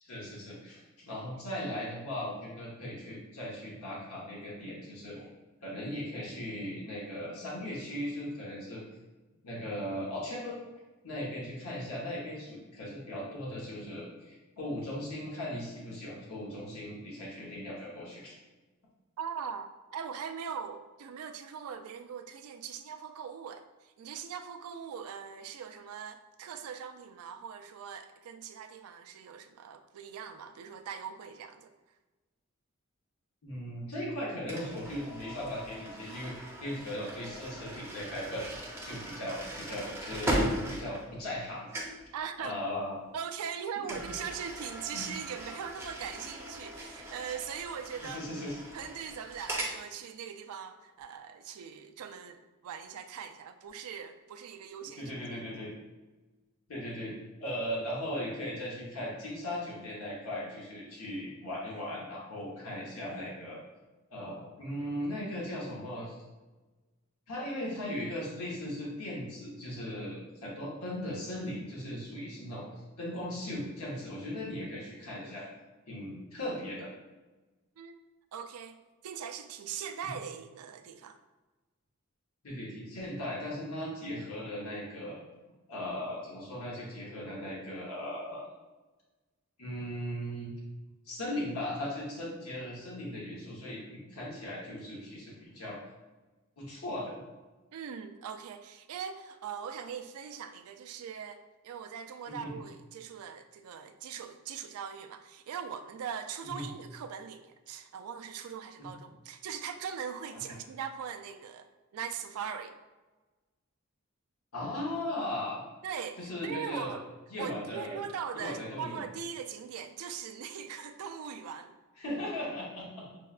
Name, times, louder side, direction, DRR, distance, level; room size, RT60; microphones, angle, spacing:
voice 1, 0.0-5.3 5.6-8.8 9.4-10.6 11.0-18.4 33.4-38.5 38.8-41.7 42.4-42.9 43.9-44.1 44.9-45.1 48.0-48.6 54.9-55.7 56.7-57.1 57.4-63.6 64.1-66.2 67.3-72.7 73.0-75.5 75.9-76.9 80.0-80.1 82.4-85.2 85.7-88.5 89.6-90.5 91.0-93.8 94.1-95.8 96.6-97.2 102.3-102.6 106.5-106.7 108.8-108.9 110.5-110.6 114.5-115.6 116.2-117.0 117.3-118.0 118.4-119.0 122.0-123.1, left 1 dB, 85° left, -4 dB, 0.9 m, -38 dB
voice 2, 19.2-31.7 42.1-42.6 43.1-48.2 48.7-55.2 77.8-78.0 78.3-81.2 97.7-112.8 115.8-117.0 117.4-121.8, right 7 dB, 85° right, 8 dB, 0.3 m, -41 dB
sound 1, 34.5-41.5 41.7-42.1 43.8-49.8, right 1 dB, 10° right, 0.6 m, -38 dB
6.1 x 2.2 x 2.3 m, 1.2 s
head